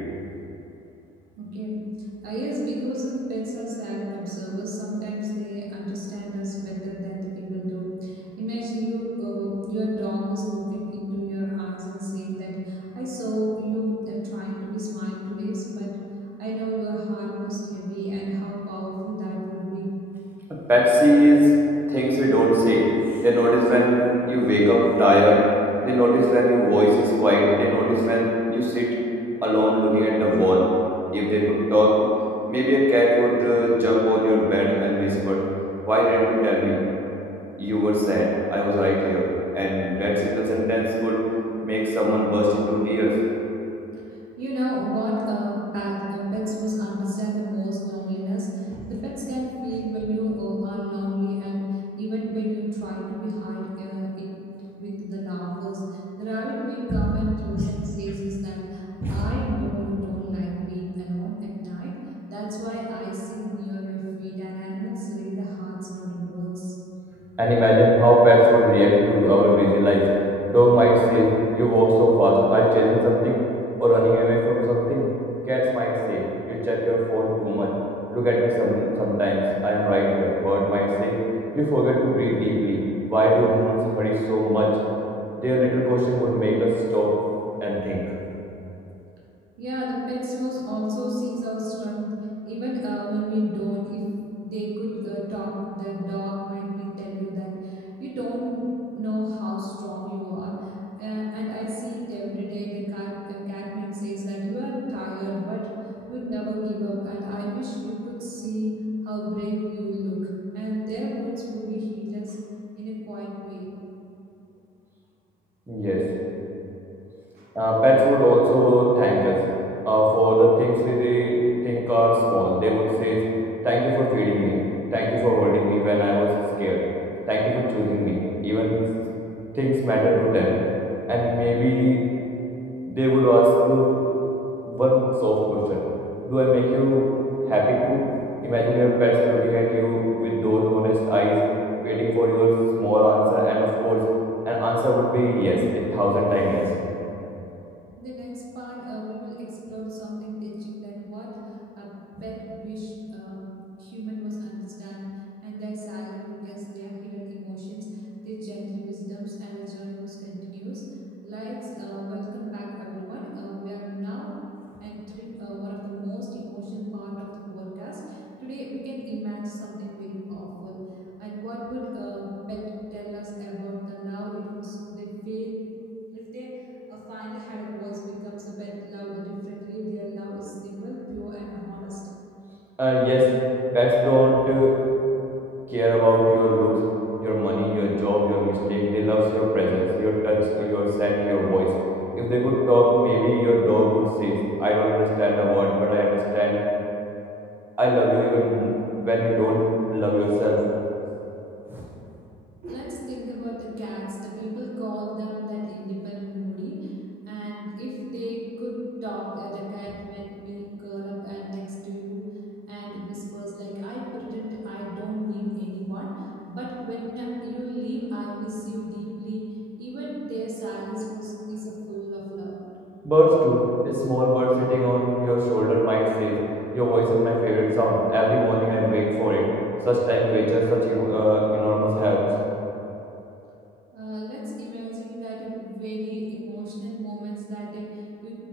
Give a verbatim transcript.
Okay. Uh, yes, because pets are silent observers. Sometimes they understand us better than the people do. Imagine you, uh, your dog is looking into your eyes and saying that I saw you uh, trying to be smile today, but I know your heart was heavy, and how powerful that would be. A pet sees things we don't see. They notice when you wake up tired. They notice when your voice is quiet. They notice when you sit alone looking at the wall. If they could talk, maybe a cat would uh, jump on your bed and whisper, "Why didn't you tell me you were sad? I was right here." And that single sentence would make someone burst into tears. You know what uh, pet, uh, pets must understand the most loneliness. The pets can feel when you uh, are lonely, and even when you try to be hide uh, it with the laughers. The rabbit will come and close and says is that I know you don't like being alone at night. That's why I sit near your feet and animals read the hearts, not the words. And imagine how pets would react to our busy lives. Dog might say, "You walk so fast, are you chasing something or running away from something?" Cats might say, "You check your phone too much. Look at me some, sometimes, I am right here." Bird might say, "You forget to breathe deeply. Why do humans hurry so much?" Their little question would make us stop and think. Yeah, the pets must also sees our strength, even uh, when we don't. If they could uh, talk, the dog might be tell you that you don't know how strong you are. Uh, and I see it every day. The cat, uh, cat might says that you are tired, but you never give up. And I wish you could see how brave you look. And their words would be healers in a quiet way. Yes. Uh, pets would also thank us uh, for the things we think are small. They would say, "Thank you for feeding me. Thank you for holding me when I was scared. Thank you for choosing me." Even s- things matter to them. And maybe they would ask you one soft question: "Do I make you happy too?" Imagine your pets looking at you with those honest eyes, waiting for your small answer, and of course, an answer would be yes, a thousand times yes. The next part, uh, we will explore something teaching that what a pet wish uh, human must understand, and their silent because their hidden emotions, their gentle wisdoms, and the journey must continues. Let's uh, welcome back everyone. Uh, we are now entering uh, one of the most emotional part of the podcast. Today, we can imagine something very powerful, and what would a pet tell us about the love it was they feel if they uh, finally had a voice becomes a pet loved differently. Their love is simple, pure, and honest. Uh, yes, pets don't uh, care about your looks, your money, your job, your mistake. They love your presence, your touch, your scent, your voice. If they could talk, maybe your dog would say, "I don't understand a word, but I understand. I love you even when you don't love yourself." Let's think about the cats. The people call them that independent moody, and if they could talk, uh, the cat might be curl up and next to you and whispers like, "I pretend I don't need anyone, but when you leave, I miss you deeply." Even their silence was is a full of love. Birds too. A small bird sitting on your shoulder might say, "Your voice is my favorite sound. Every morning I wait for it." Such temperature, such uh, enormous helps. Uh, let's imagine that very emotional moments that uh, you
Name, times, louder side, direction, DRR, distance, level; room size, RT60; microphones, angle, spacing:
voice 1, 1.3-1.8 2.2-16.0 16.4-19.9 44.1-54.3 54.7-62.0 62.3-66.7 89.6-92.2 92.4-98.7 98.9-105.7 106.1-108.7 109.0-112.4 112.8-113.7 117.4-117.5 148.0-151.4 151.8-151.9 152.2-153.5 153.8-155.1 155.4-160.9 161.2-164.4 164.8-170.8 171.2-172.6 172.9-175.6 176.1-176.6 176.9-182.0 202.6-206.9 207.3-212.2 212.7-219.5 219.8-222.6 223.6-223.7 233.9-238.3, equal, 60° right, -4 dB, 0.7 m, -32 dB
voice 2, 20.7-21.5 21.9-25.4 25.8-29.0 29.4-30.7 31.1-32.1 32.5-35.4 35.8-36.8 37.6-39.3 39.5-41.2 41.6-43.2 56.9-57.0 57.5-57.6 59.0-59.3 67.4-70.1 70.5-73.4 73.8-75.1 75.5-77.7 78.1-81.2 81.5-84.7 85.4-87.1 87.6-88.0 115.7-116.0 117.5-119.4 119.9-123.2 123.6-124.6 124.9-126.8 127.3-128.8 129.5-130.6 131.1-132.0 132.9-134.0 134.7-135.8 136.3-137.1 137.4-138.0 138.4-141.4 141.8-144.0 144.5-146.7 182.8-183.3 183.7-184.8 185.7-186.7 187.2-191.7 192.2-196.6 197.8-198.7 199.0-199.6 199.9-200.6 201.7-201.9 223.0-226.4 226.7-229.4 229.8-232.2, equal, 10° right, -5 dB, 0.7 m, -20 dB
3.9 x 2.6 x 2.7 m, 2.9 s
cardioid pair, 110°, 17 cm